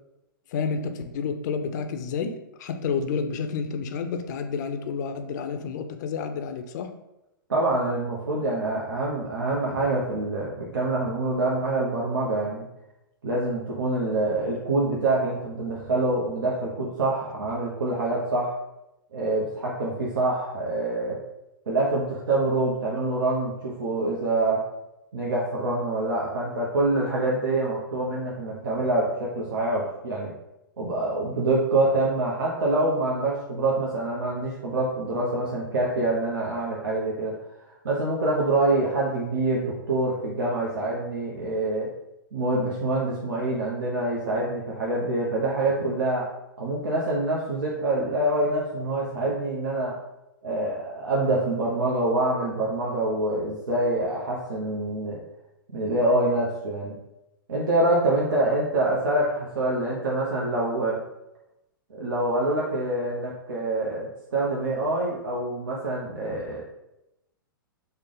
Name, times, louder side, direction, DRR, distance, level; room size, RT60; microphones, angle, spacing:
voice 1, 0.5-6.9, left 5 dB, 55° left, 7 dB, 0.4 m, -30 dB
voice 2, 7.5-12.7 13.2-18.5 19.1-21.2 21.7-24.6 25.1-30.3 30.8-37.4 37.8-41.9 42.3-46.3 46.6-50.0 50.4-55.2 55.7-56.9 57.5-61.0 61.9-66.6, right 2 dB, 80° right, -4 dB, 0.7 m, -26 dB
3.3 x 2.1 x 3.7 m, 0.91 s
hypercardioid pair, 115°, 11 cm